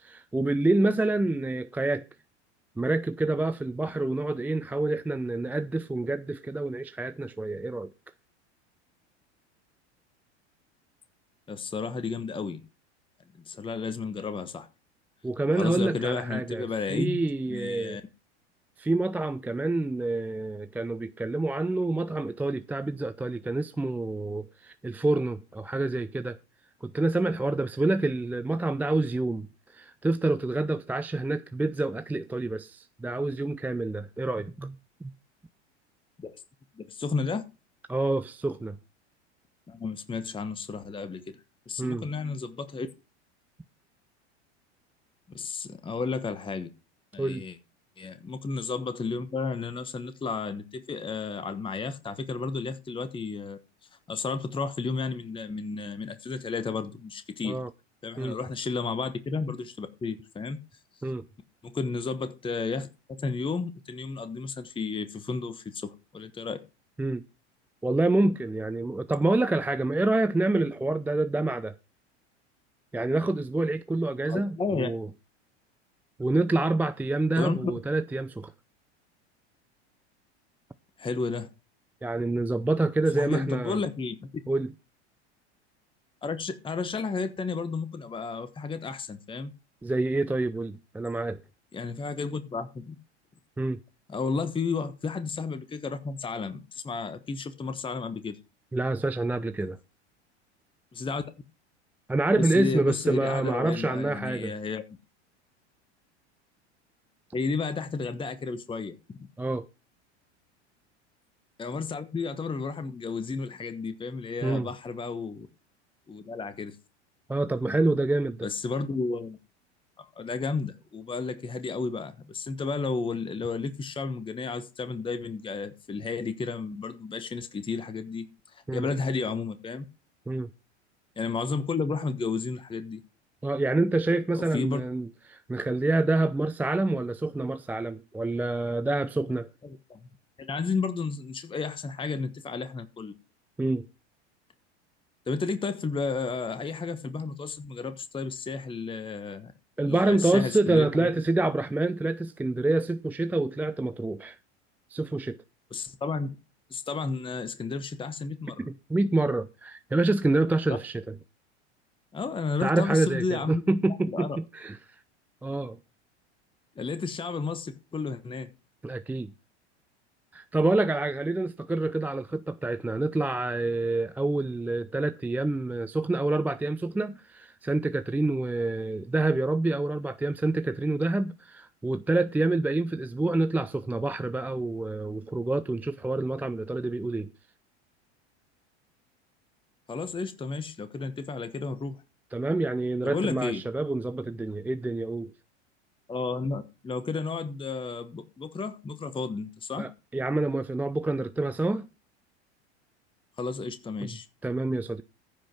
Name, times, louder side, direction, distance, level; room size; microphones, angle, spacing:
voice 1, 0.0-2.1 2.8-7.9 15.2-18.0 18.8-26.4 26.8-35.1 37.9-38.8 41.8-42.0 47.2-47.4 57.4-57.7 58.2-58.4 61.0-61.3 67.0-67.2 67.8-71.7 72.9-75.1 76.2-78.5 82.0-83.8 84.5-84.7 89.8-91.4 93.6-93.8 98.7-99.8 102.1-104.5 109.4-109.7 114.4-114.7 117.3-118.5 128.7-128.9 130.3-130.5 133.4-139.5 143.6-143.9 149.8-154.4 154.9-155.4 158.6-161.1 162.6-164.8 165.4-165.8 168.8-169.3 170.3-187.3 192.3-195.3 199.8-201.9 204.0-204.1 204.4-205.0, right 2 dB, 5° right, 0.5 m, -27 dB
voice 2, 11.5-12.6 13.4-14.7 15.5-17.2 17.5-18.0 36.2-36.4 36.8-37.4 39.7-42.9 45.3-46.7 47.1-47.6 48.0-53.6 54.1-57.6 58.0-60.6 61.6-62.9 63.2-66.6 74.2-74.9 77.4-77.6 81.0-81.5 83.1-84.4 86.2-89.5 91.7-93.0 94.1-98.4 100.9-101.2 102.3-104.8 107.3-109.2 111.6-115.5 116.1-116.8 118.4-119.4 120.0-129.8 131.2-133.0 134.4-134.8 139.6-140.0 140.4-143.1 145.3-149.5 149.8-151.1 155.7-156.4 156.7-158.7 160.7-160.8 162.1-163.6 164.1-164.4 166.8-168.5 189.9-192.0 193.0-193.6 196.1-199.9 203.4-204.3, left 4 dB, 15° left, 1.2 m, -32 dB
15.0 x 5.1 x 6.0 m
hypercardioid pair, 90°, 35 cm